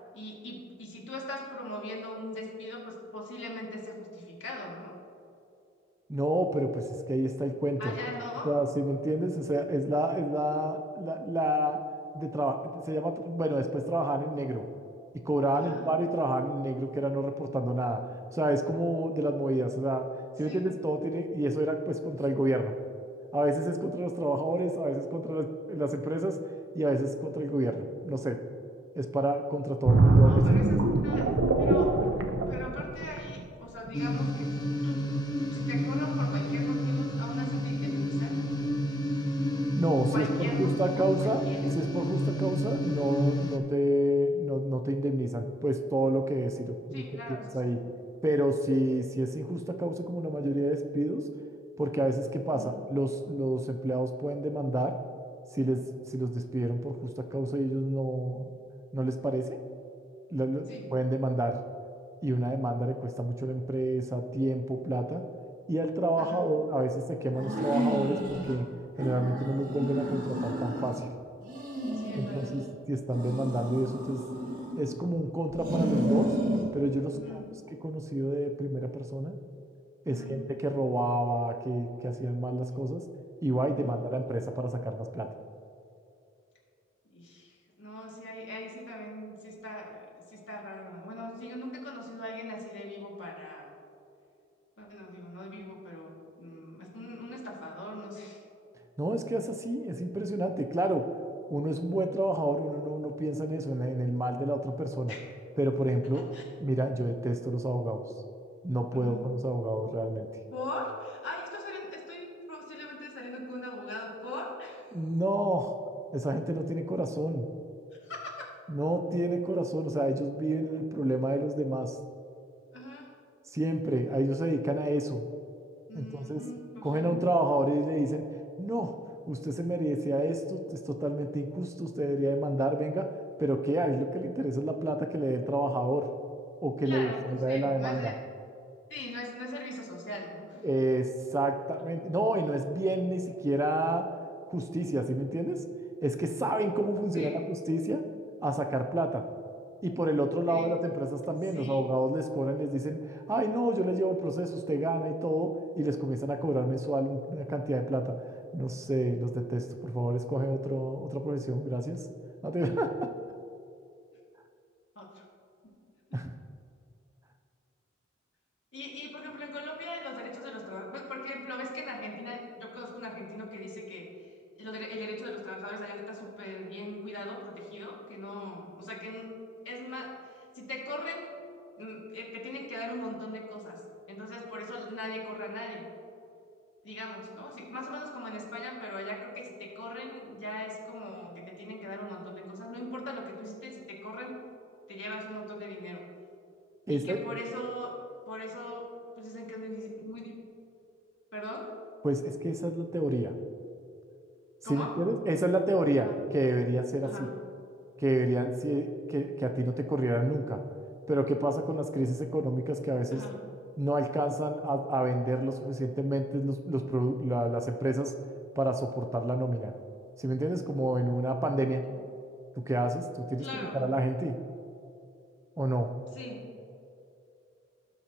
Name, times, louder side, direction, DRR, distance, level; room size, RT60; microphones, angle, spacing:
voice 1, 0.1-5.0 7.8-8.5 15.6-15.8 20.4-20.7 30.2-31.2 31.6-31.9 32.5-34.6 34.8-35.1 35.5-38.4 40.1-41.6 46.9-47.7 52.5-52.8 60.7-60.9 66.2-66.5 71.9-72.6 77.1-77.5 80.1-80.4 83.8-84.0 87.1-90.1 90.3-93.7 94.8-98.4 105.1-105.2 106.1-106.4 106.9-107.0 108.9-109.2 110.5-114.9 118.0-118.5 122.7-123.1 125.9-127.2 136.9-138.1 138.9-140.7 147.1-147.4 150.5-150.7 151.5-151.8 165.0-165.2 165.6-165.7 166.1-166.2 168.7-174.3 174.6-179.3 179.6-181.4 181.8-183.8 184.1-185.9 186.8-194.4 194.9-196.0 196.9-198.0 198.3-198.9 199.2-200.4 201.3-201.7 204.6-205.0 206.0-206.1 207.0-207.3 213.1-213.4 221.8-221.9 223.4-223.9 226.1-226.4, left 1 dB, 70° left, -3 dB, 2.1 m, -40 dB
voice 2, 6.1-8.0 8.4-11.8 12.1-14.6 15.3-18.0 18.3-20.1 20.4-22.7 23.3-26.4 26.7-28.4 29.0-30.4 39.7-41.4 41.7-47.0 47.5-47.8 48.2-51.2 51.8-54.9 55.5-55.8 56.1-58.5 58.9-59.6 60.3-61.6 62.2-65.2 65.7-68.7 69.0-71.1 72.1-74.2 74.8-76.3 76.7-77.4 77.8-79.4 80.1-83.0 83.4-85.3 99.0-101.1 101.5-105.1 105.6-106.2 106.6-108.1 108.6-110.3 114.9-115.7 116.1-117.5 118.7-122.0 123.5-125.2 125.9-126.4 126.8-128.3 128.6-128.9 129.3-133.1 133.4-136.1 136.6-138.1 140.6-144.0 144.5-145.6 146.0-148.0 148.4-149.2 149.8-158.2 158.5-162.0 162.4-163.1 166.1-166.3 196.9-197.2 202.0-203.3 204.7-207.3 208.0-210.6 211.1-213.2 213.8-218.1 218.6-219.7 220.2-221.8 222.6-223.5 223.7-224.3 225.6-225.9, right 1 dB, 15° right, 6 dB, 0.4 m, -29 dB
sound 1, 29.8-33.4 33.9-34.1, right 2 dB, 80° right, 0.7 m, -23 dB
sound 2, 33.9-43.6, equal, 20° left, 0.7 m, -30 dB
sound 3, 67.3-68.6 69.0-71.0 71.4-72.7 73.1-75.0 75.5-76.7, right 1 dB, 45° right, 1.6 m, -32 dB
17.5 x 6.0 x 2.9 m, 2.6 s
head